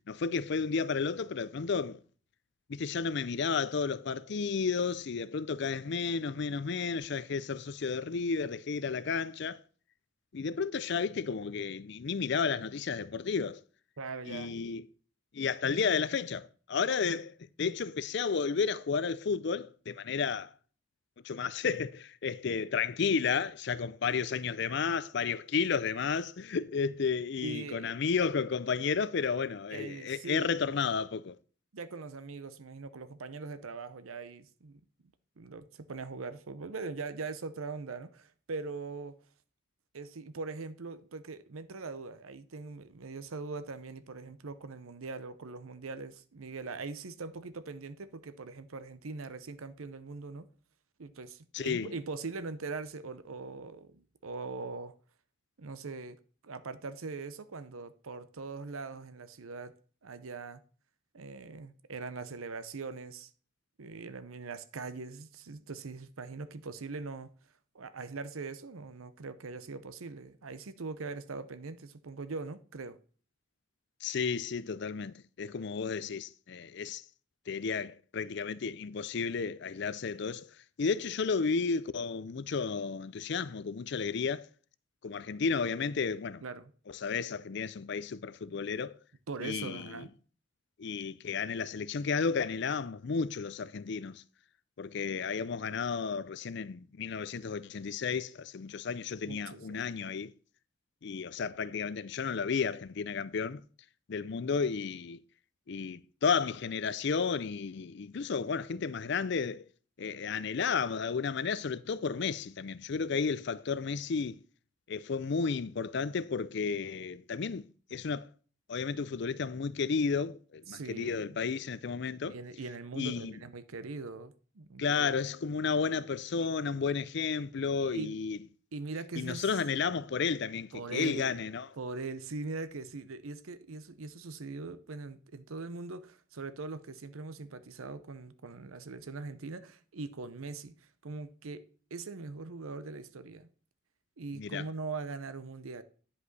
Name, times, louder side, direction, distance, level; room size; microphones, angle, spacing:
voice 1, 0.1-2.0 2.7-9.6 10.3-13.6 14.3-14.8 15.3-17.3 17.6-20.5 21.2-31.4 51.5-51.9 74.0-77.0 77.5-80.5 80.8-84.5 85.0-86.4 86.9-89.0 89.4-90.1 90.8-94.2 94.8-100.3 101.0-103.6 104.1-105.2 105.7-109.6 110.0-114.4 114.9-118.3 118.7-122.4 123.0-123.4 124.8-128.4 129.2-131.7 144.3-144.6, left 5 dB, 55° left, 0.4 m, -32 dB
voice 2, 14.0-14.5 27.4-27.9 29.7-30.6 31.7-34.8 35.4-39.1 39.9-50.5 51.0-54.9 55.6-59.7 60.0-60.6 61.1-63.3 63.8-67.3 67.7-73.0 86.4-86.7 89.3-90.1 99.2-99.9 120.7-121.4 122.3-125.1 126.4-126.5 127.7-128.2 128.7-129.5 130.7-131.4 131.8-140.7 141.0-141.6 141.9-143.5 144.2-145.8, right 4 dB, 85° right, 0.7 m, -41 dB
10.0 x 5.4 x 4.0 m
head